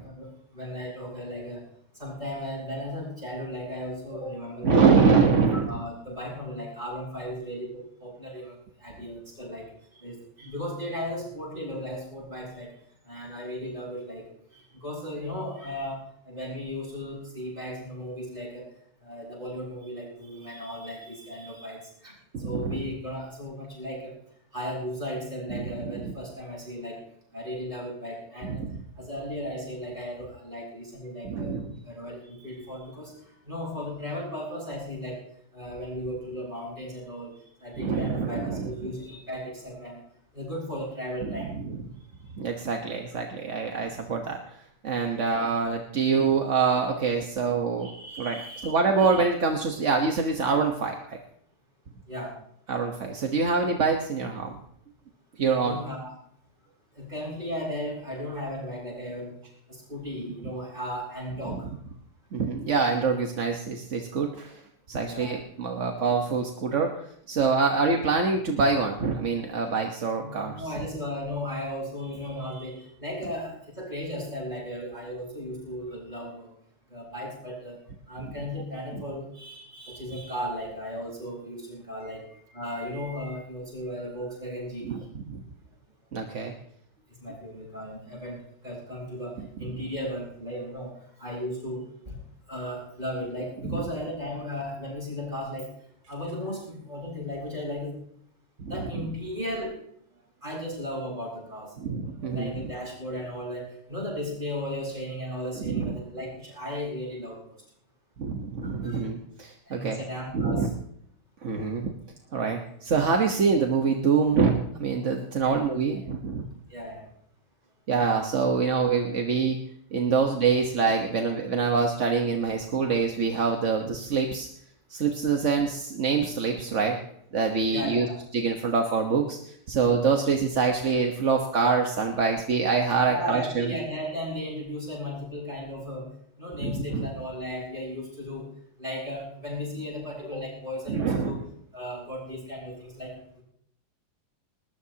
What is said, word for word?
when I talk uh, like uh, sometime uh, when I was a childhood, like I also remember that uh, the bike model like R one five is really po- popular even at the youngster like is because they have a sportly look like sport bikes like, and I really love it like because uh, you know uh, when we used to see bikes in the movies like uh, uh, the Bollywood movie like Dhoom and all like these kind of bikes, so we gonna so much like uh, Hayabusa itself like uh, when first time I see like I really love it bike. And as earlier I say like I ro- like recently like uh, a Royal Enfield for because you know for the travel purpose I see like uh, when we go to the mountains and all, I think kind of bike has a huge impact itself and they're good for the travel time. Exactly, exactly. I, I support that. And uh, do you, uh, okay, so, right. So what about when it comes to, yeah, you said it's R one five, right? Yeah. R one five. So do you have any bikes in your home? Your No, own? uh, currently I there I don't have a bike like I have a scooty, you know, uh, and dog. Mhm. Yeah, Android is nice. It's, it's good. It's Yeah. actually a powerful scooter. So uh, are you planning to buy one? I mean, uh, bikes or No, I cars? just uh, no. I also you know nowadays like uh, it's a crazy style. Like uh, I also used to love uh, bikes, but uh, I'm currently planning for purchasing car. Like I also used to in car. Like uh, you know, uh, you also uh, Volkswagen G T Okay. is my favorite car. And when it come to the interior one, like you know, I used to uh, love it. Like because at the time uh, when we see the cars, like uh, but the most important thing like which I like is the interior I just love about the cars, like the Mm-hmm. dashboard and all that. You know the display over your training and all the steering, and the- like which I really love most. Mm-hmm. And the Okay. sedan cars. Mm-hmm. All right. So have you seen the movie Doom? I mean, the, it's an old movie. Yeah, Yeah. So you know, we, we in those days, like when when I was studying in my school days, we have the the slips, slips in the sense name slips, right? That we yeah, used to yeah, stick in front of our books. So those days is actually full of cars and bikes. We I had a yeah. Actually, collection. at that time they introduced uh, multiple kind of uh, you know name slips and all that. We are used to do like uh, when we see the particular like boys are used to uh, got these kind of things like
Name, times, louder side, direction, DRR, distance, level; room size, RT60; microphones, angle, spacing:
voice 1, 0.0-1.6 2.0-4.8 5.5-9.7 9.9-12.7 13.1-18.7 19.0-22.2 22.4-24.1 24.5-27.0 27.3-28.6 29.0-33.1 33.4-35.2 35.5-37.3 37.6-40.0 40.3-41.6 47.8-49.3 52.1-52.4 55.6-56.1 56.9-59.3 59.7-61.7 64.9-65.4 70.2-76.5 76.9-77.8 78.1-82.3 82.5-85.0 87.2-88.4 88.6-90.9 91.2-92.2 92.5-95.7 96.1-98.0 98.6-99.7 100.4-101.7 102.2-107.6 108.6-109.0 109.7-110.7 115.4-115.6 115.9-116.0 116.7-117.1 127.7-128.2 130.1-130.2 133.1-136.1 136.4-138.5 138.8-141.4 141.7-143.4, equal, 20° right, -3 dB, 7.9 m, -36 dB
voice 2, 4.6-5.8 22.3-22.8 25.5-25.7 26.0-26.1 28.5-28.7 31.2-31.7 37.8-38.7 41.2-41.8 42.4-44.4 44.8-47.9 48.2-48.4 48.6-51.2 52.7-54.6 55.4-55.8 61.5-61.6 62.3-64.6 64.9-67.0 67.3-70.6 85.1-85.4 86.1-86.5 93.6-93.8 98.7-98.9 101.8-102.7 105.6-106.0 108.2-110.0 110.3-110.7 111.4-111.9 112.3-116.5 117.9-119.6 119.9-124.5 124.9-127.0 127.3-128.1 128.3-133.7 136.6-137.1 140.9-141.4, right 5 dB, 40° right, 3 dB, 1.3 m, -25 dB
20.5 x 20.0 x 2.9 m, 0.69 s
omnidirectional pair, 2.4 m